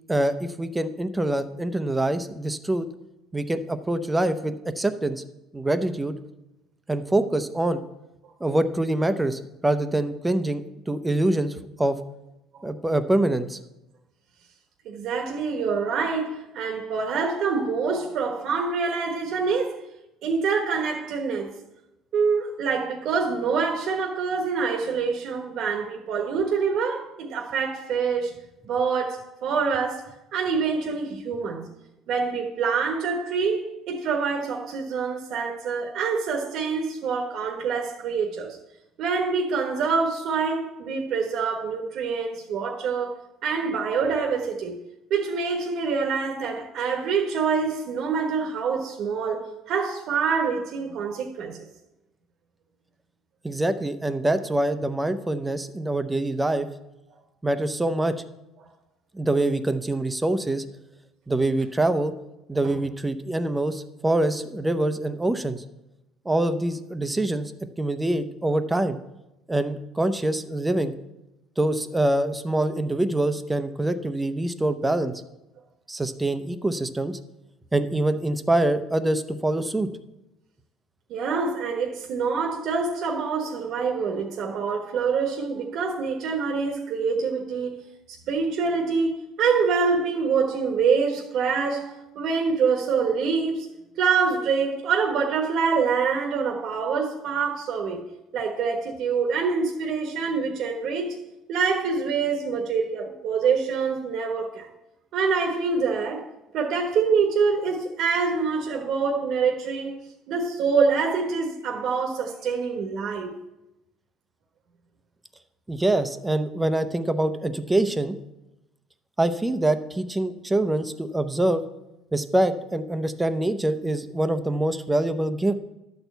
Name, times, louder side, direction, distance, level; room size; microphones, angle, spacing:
voice 1, 0.1-2.9 3.3-5.2 5.5-6.1 6.9-7.8 8.4-12.0 12.6-13.6 53.4-56.7 57.4-58.1 59.1-60.6 61.3-62.1 62.5-65.6 66.2-67.5 67.8-69.0 69.5-70.9 71.6-75.1 75.9-77.2 77.7-79.9 115.7-118.1 119.2-121.6 122.1-125.5, right 1 dB, 10° right, 0.6 m, -25 dB
voice 2, 14.8-19.8 20.2-21.5 22.1-28.3 28.6-31.7 32.1-38.6 39.0-44.8 45.1-51.6 62.6-62.8 81.1-87.7 88.3-93.7 94.0-98.0 98.3-101.2 101.5-104.7 105.1-106.3 106.5-110.0 110.3-113.3, right 5 dB, 60° right, 1.3 m, -25 dB
12.0 x 4.4 x 8.0 m
cardioid pair, 140°, 0 cm